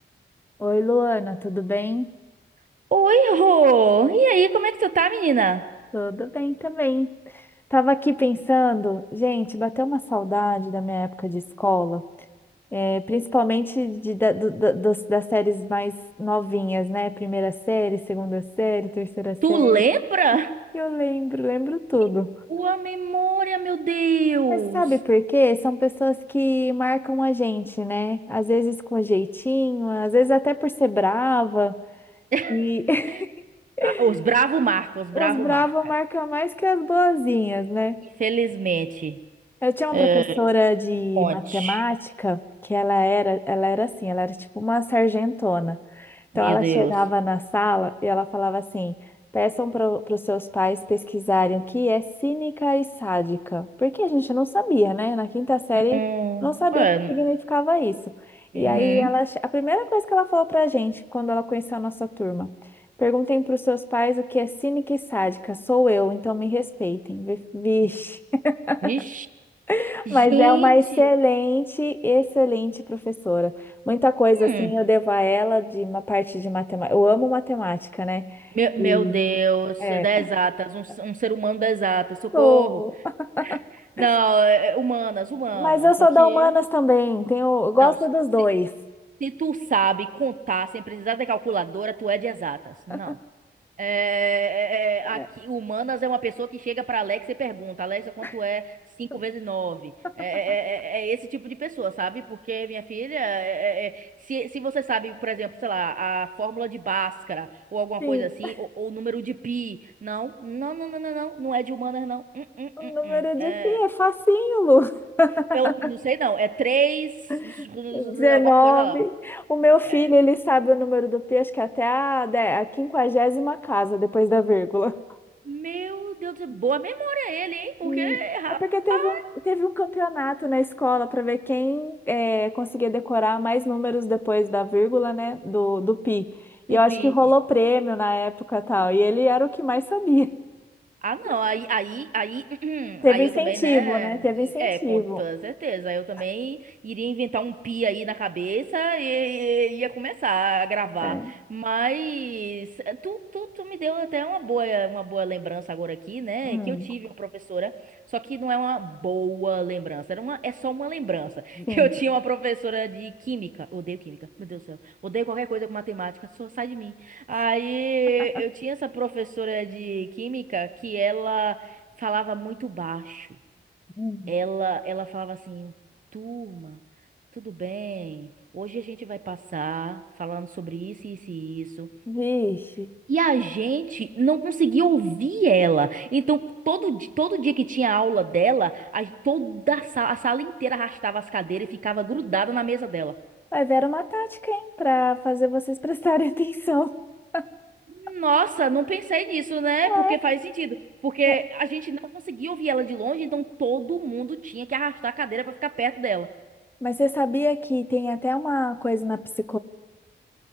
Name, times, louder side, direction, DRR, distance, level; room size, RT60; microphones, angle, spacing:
voice 1, 0.6-2.1 5.9-7.1 7.7-12.0 12.7-19.8 20.7-22.3 24.5-31.8 32.5-33.3 33.8-34.1 35.1-38.0 39.6-42.4 42.7-48.9 49.3-56.0 56.4-58.0 58.5-62.5 63.0-68.9 69.7-73.6 73.9-78.3 78.8-79.2 79.8-80.1 82.3-82.9 83.2-83.6 84.0-84.1 85.5-88.7 92.9-93.2 95.2-95.3 98.2-98.3 99.1-99.2 108.0-108.5 112.8-115.7 117.3-117.7 117.9-125.0 127.8-128.2 128.5-129.2 129.5-136.3 136.7-140.3 143.0-145.2 151.0-151.3 156.4-156.9 161.7-161.9 174.0-174.3 182.1-182.9 193.5-196.9 197.3-197.4 199.9-200.2 201.3-201.4 206.8-209.6, left 1 dB, 10° left, 13 dB, 0.8 m, -22 dB
voice 2, 2.9-5.7 19.4-20.5 22.2-24.8 32.3-32.6 33.1-33.2 33.8-35.7 38.2-39.2 39.9-40.5 41.2-41.8 46.3-47.0 55.9-57.2 58.5-59.1 68.8-69.3 70.1-71.1 74.4-74.7 78.5-82.8 83.4-83.6 84.0-85.9 86.2-86.5 87.8-87.9 89.2-93.2 93.8-99.9 100.2-113.8 115.5-117.1 117.4-119.0 119.9-120.0 125.5-128.6 128.9-129.2 136.7-137.1 141.0-157.8 158.1-164.8 165.0-171.7 172.0-173.3 174.3-175.7 176.1-176.8 177.4-181.9 183.1-193.1 197.9-200.8 201.0-206.3, right 5 dB, 45° right, 12 dB, 0.7 m, -25 dB
24.5 x 19.0 x 7.5 m, 1.3 s
wide cardioid pair, 135°, 19 cm